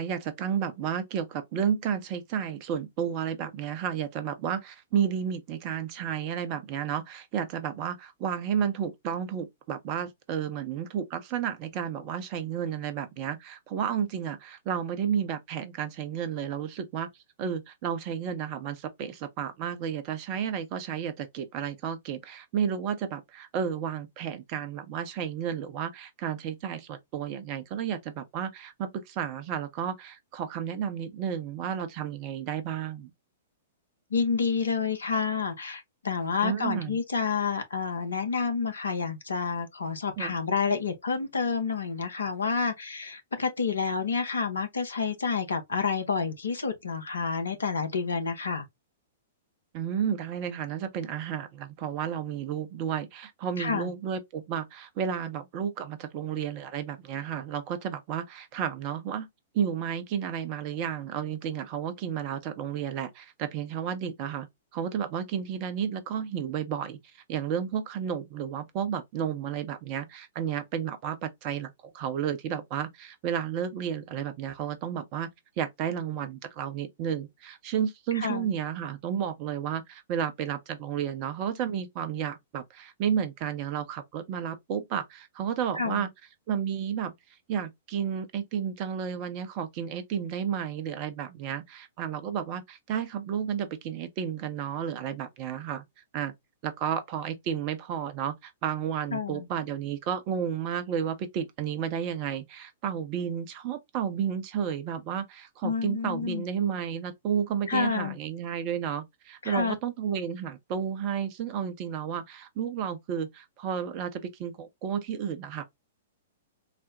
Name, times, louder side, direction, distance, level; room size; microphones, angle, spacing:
voice 1, 0.0-17.1 17.4-33.1 36.4-37.0 40.2-40.3 49.7-59.3 59.5-64.5 64.7-67.0 67.3-75.3 75.6-86.1 86.5-87.1 87.5-95.8 96.1-96.3 96.6-115.6, right 8 dB, 35° right, 0.7 m, -32 dB
voice 2, 34.1-48.6 53.6-53.9 78.1-78.5 85.8-86.1 99.1-99.5 105.6-106.4 107.7-108.2 109.4-109.7, left 5 dB, 70° left, 0.8 m, -29 dB
4.1 x 2.1 x 2.5 m
figure-of-eight pair, 105°, 0 cm